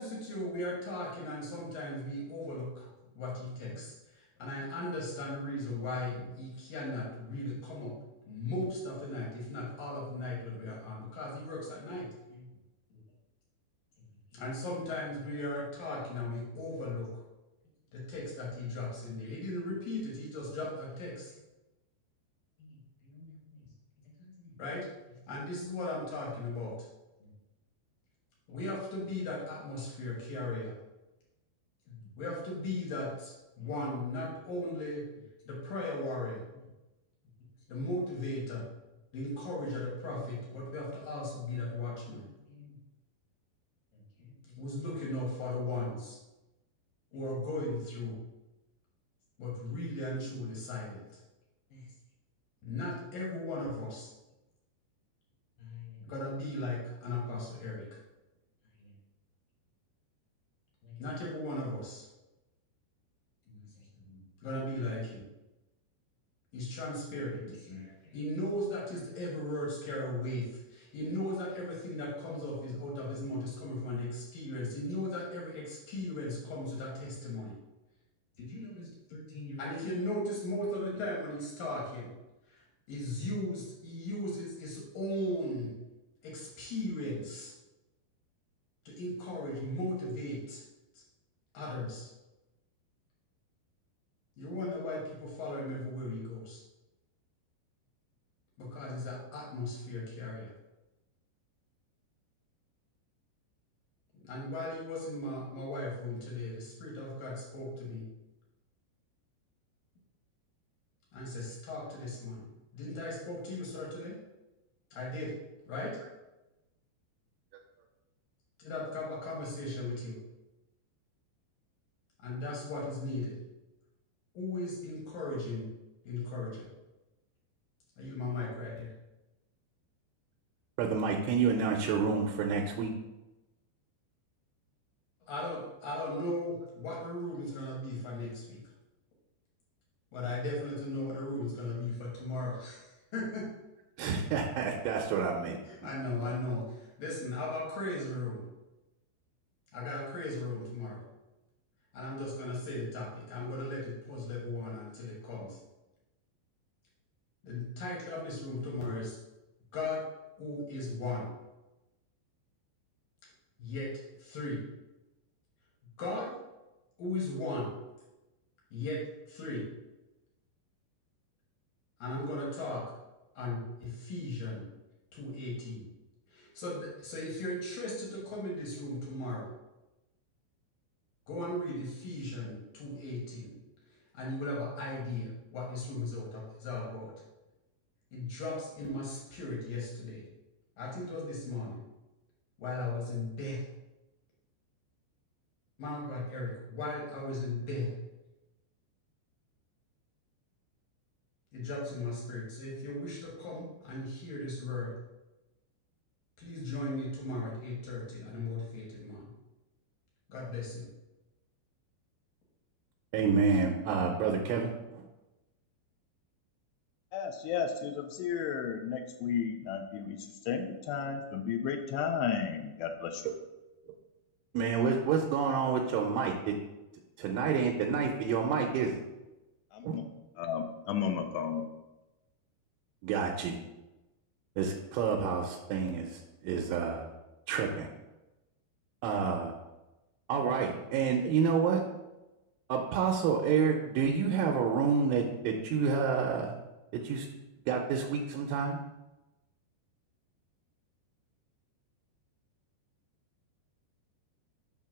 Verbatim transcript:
We are talking and sometimes we overlook what he takes. And I understand the reason why he cannot really come up most of the night, if not all of the night when we are on, because he works at night. And sometimes we are talking and we overlook the text that he drops in there. He didn't repeat it, he just dropped that text. Right? And this is what I'm talking about. We have to be that atmosphere carrier. We have to be that one, not only the prayer warrior, the motivator, the encourager, the prophet, but we have to also be that watchman who's looking out for the ones who are going through, but really and truly silent. Not every one of us gotta be like an Apostle Eric. Not every one of us gonna be like him. He's transparent. He knows that his every words carry weight. He knows that everything that comes out of his, out of his mouth is coming from an experience. He knows that every experience comes with a testimony. Did you notice thirteen years And if you notice, most of the time when he's talking, he's used, he uses his own experience to encourage, motivate others. You wonder why people follow him everywhere he goes. Because he's an atmosphere carrier. And while he was in my, my wife's room today, the Spirit of God spoke to me and says, talk to this man. Didn't I spoke to you, sir, today? I did, right? Did I have a conversation with you? And that's what is needed. Who is encouraging the encourager? I use my mic right there. Brother Mike, can you announce your room for next week? I don't, I don't know what the room is going to be for next week. But I definitely know what the room is going to be for tomorrow. That's what I meant. I know, I know. Listen, I have a crazy room. I got a crazy room tomorrow. And I'm just going to say the topic. I'm going to let it puzzle everyone until it comes. The title of this room tomorrow is God who is one, yet three. God who is one, yet three. And I'm going to talk on Ephesians two eighteen. So, so if you're interested to come in this room tomorrow, go and read Ephesians two eighteen, and you will have an idea what this room is all about. It drops in my spirit yesterday. I think it was this morning, while I was in bed. Man of God, Eric, while I was in bed, it drops in my spirit. So if you wish to come and hear this word, please join me tomorrow at eight thirty on The Motivated Man. God bless you. Amen. Uh, Brother Kevin? Yes, yes, Tuesday is here next week, nine p m Eastern Standard Time. It's going to be a great time. God bless you. Man, what's, what's going on with your mic? It, tonight ain't the night for your mic, is it? I'm on, um, I'm on my phone. Got you. This Clubhouse thing is, is uh, tripping. Uh, all right. And you know what? Apostle Eric, do you have a room that, that you uh that you got this week sometime?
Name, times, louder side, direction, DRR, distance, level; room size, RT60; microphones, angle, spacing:
voice 1, 0.0-2.9 3.2-7.9 8.3-12.5 12.9-13.0 14.3-17.1 17.9-21.4 22.6-23.7 24.2-26.8 27.2-27.3 28.5-30.7 31.9-35.1 35.5-36.7 37.7-38.6 39.1-42.8 44.2-46.2 47.1-48.3 49.4-51.1 51.7-51.9 52.6-54.1 55.6-58.0 58.8-58.9 60.8-62.1 63.5-65.3 66.5-77.6 78.4-82.1 82.5-85.7 86.2-87.5 88.9-90.6 91.5-92.1 94.4-96.6 98.6-100.5 104.1-108.0 111.1-112.5 112.7-114.2 114.9-115.3 115.7-116.0 118.6-120.2 122.2-123.4 124.3-125.7 126.0-126.7 128.0-128.9 135.3-138.6 140.1-143.5 145.5-148.5 149.7-151.0 151.9-155.6 157.4-159.2 159.7-160.0 160.4-161.3 163.6-163.9 164.2-164.6 166.0-166.3 167.0-167.7 168.7-169.0 169.3-169.6 172.0-172.8 173.4-174.7 175.1-175.9 176.3-179.5 181.3-183.6 184.1-187.1 188.1-190.3 190.8-191.8 192.6-193.7 195.8-197.9 201.5-204.9 206.4-209.3 210.3-210.9, left 2 dB, 65° left, -3 dB, 2.3 m, -37 dB
voice 2, 130.8-132.9 144.0-145.6 213.1-215.0 224.5-226.6 227.2-229.0 229.8-230.0 233.0-233.6 234.6-237.1 237.5-237.9 239.0-239.5 240.3-241.8 242.7-246.6 247.0-247.3 247.7-248.8, right 6 dB, 90° right, 0 dB, 3.1 m, -29 dB
voice 3, 217.1-223.2 229.7-230.0 230.4-231.7, left 7 dB, 85° left, 5 dB, 2.4 m, -33 dB
7.2 x 2.8 x 5.9 m, 1.0 s
omnidirectional pair, 5.4 m